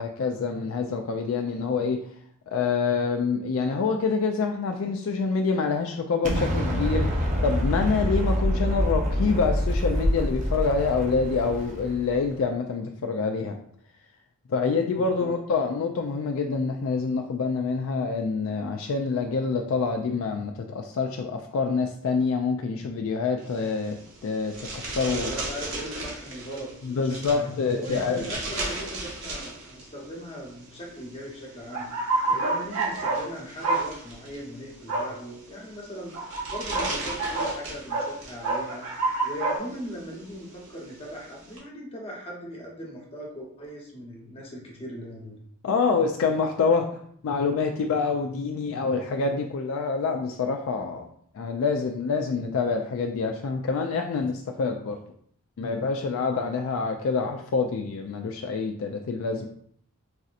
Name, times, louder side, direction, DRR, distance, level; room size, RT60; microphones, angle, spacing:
voice 1, 0.0-2.0 2.5-13.5 14.5-24.0 24.2-25.3 26.9-28.3 45.6-46.9 47.2-51.1 51.3-55.0 55.6-59.5, left 4 dB, 65° left, 4 dB, 0.3 m, -26 dB
Explosion, 6.2-12.2, equal, 35° right, 0.7 m, -26 dB
voice 2, 14.9-15.4 25.1-31.9 32.3-36.1 36.5-38.8 39.2-45.4, equal, 25° left, -2 dB, 0.9 m, -39 dB
sound 1, 23.4-41.6, right 2 dB, 60° right, 1.1 m, -39 dB
sound 2, 31.7-33.2 33.6-33.8 34.9-35.1 36.1-37.5 37.9-38.1 38.4-39.6, right 3 dB, 85° right, 1.3 m, -27 dB
4.0 x 2.7 x 2.4 m, 0.64 s
head